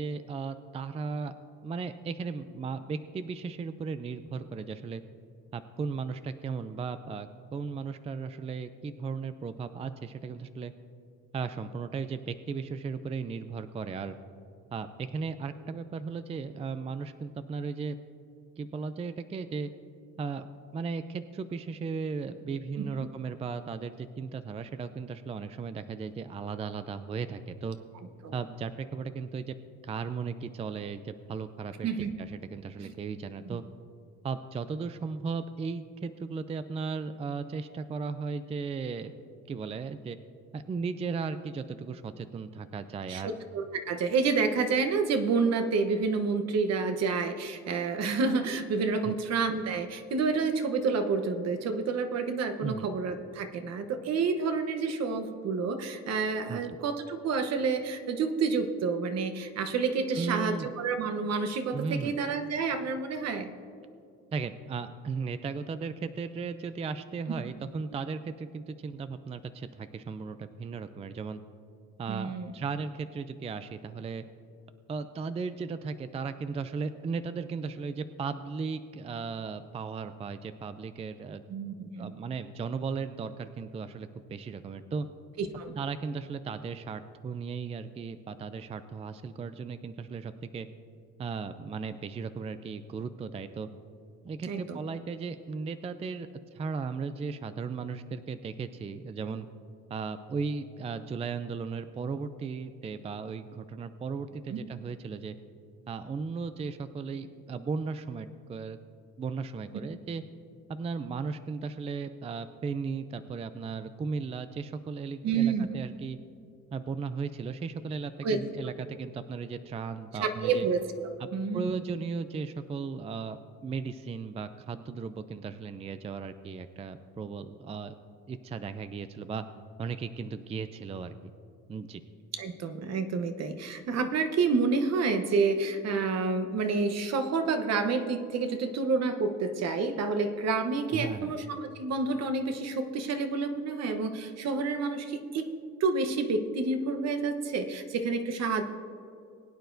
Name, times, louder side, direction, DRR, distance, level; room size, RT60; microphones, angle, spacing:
voice 1, 0.0-1.3 1.6-5.0 5.5-10.7 11.3-14.2 14.7-18.0 18.6-19.7 20.2-20.5 20.7-27.8 28.3-29.5 29.8-33.6 34.2-39.1 39.5-40.2 40.5-43.4 49.0-49.1 52.6-52.9 56.5-56.7 60.2-60.7 61.7-62.2 64.3-71.4 72.0-74.2 74.9-81.4 82.0-85.1 85.8-90.7 91.2-93.7 94.2-96.3 96.5-99.5 99.9-105.4 105.9-108.8 109.2-110.2 110.7-116.2 116.7-120.7 121.2-128.0 128.3-129.4 129.8-131.1 131.7-132.0 140.9-141.3, right 5 dB, 20° right, 11 dB, 0.3 m, -36 dB
voice 2, 43.1-63.5 67.3-67.4 72.1-72.5 81.5-82.1 85.4-85.8 94.5-94.8 104.5-104.6 115.2-115.8 118.2-118.4 120.1-120.8 121.3-121.7 132.3-145.5 145.8-148.6, right 4 dB, 60° right, 8 dB, 1.0 m, -29 dB
21.0 x 9.2 x 2.6 m, 2.5 s
cardioid pair, 120°, 30 cm